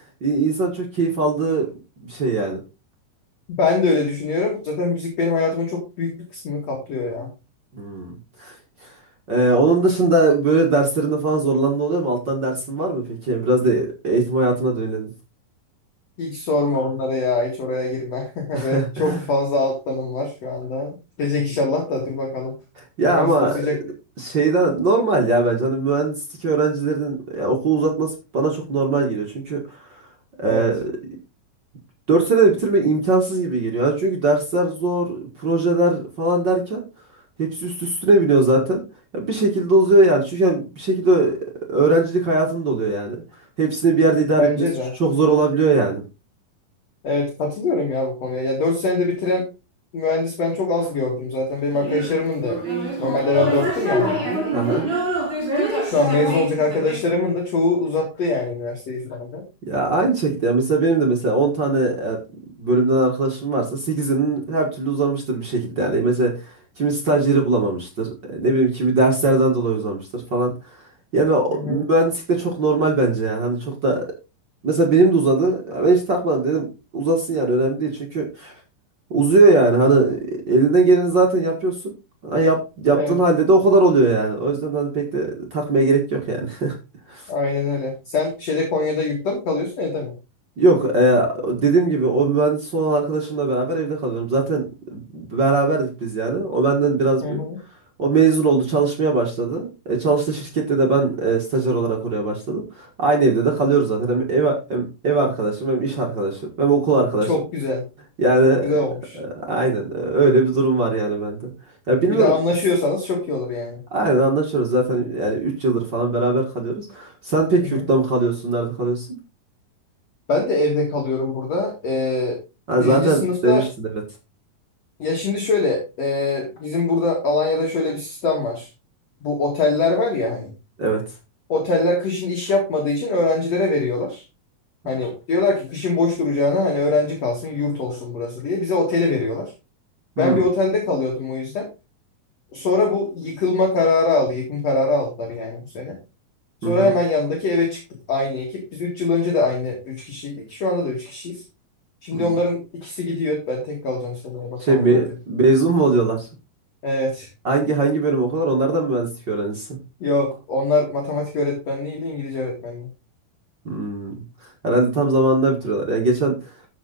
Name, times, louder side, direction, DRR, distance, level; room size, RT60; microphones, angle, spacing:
voice 1, 0.2-1.7 2.0-2.6 7.7-8.6 8.8-8.9 9.3-15.1 18.5-19.2 23.0-23.5 24.2-29.8 30.4-30.9 32.1-36.8 37.4-38.8 39.1-41.4 41.7-43.2 43.6-44.6 45.0-46.0 54.5-54.9 59.7-62.2 62.6-70.5 71.1-74.0 74.6-76.7 76.9-78.5 79.1-81.7 82.2-86.7 87.1-87.3 90.6-97.4 98.0-107.3 108.2-108.7 109.5-111.5 111.9-112.4 113.9-119.2 122.7-124.0 130.8-131.0 134.8-134.9 140.2-140.4 146.6-146.9 152.1-152.3 154.6-156.3 157.4-159.8 163.6-164.1 164.6-166.3, right 3 dB, 40° right, 1 dB, 1.7 m, -20 dB
voice 2, 3.5-7.3 16.2-22.5 23.0-23.8 30.4-30.7 44.4-44.9 47.0-49.4 49.9-52.6 53.0-54.3 55.8-59.4 71.5-71.8 82.9-83.2 87.3-90.1 97.2-97.6 107.3-107.9 108.4-109.2 112.0-113.8 117.6-117.8 120.3-122.4 122.8-123.6 125.0-128.7 129.2-130.5 131.5-134.2 134.8-139.5 140.2-141.7 142.5-146.0 146.6-147.8 148.1-151.4 152.0-155.0 156.8-157.3 160.0-162.9, left 3 dB, 45° left, 0 dB, 3.1 m, -23 dB
sound 1, 51.7-57.0, right 1 dB, 15° right, 4.1 m, -25 dB
13.5 x 5.9 x 4.0 m, 0.28 s
omnidirectional pair, 4.3 m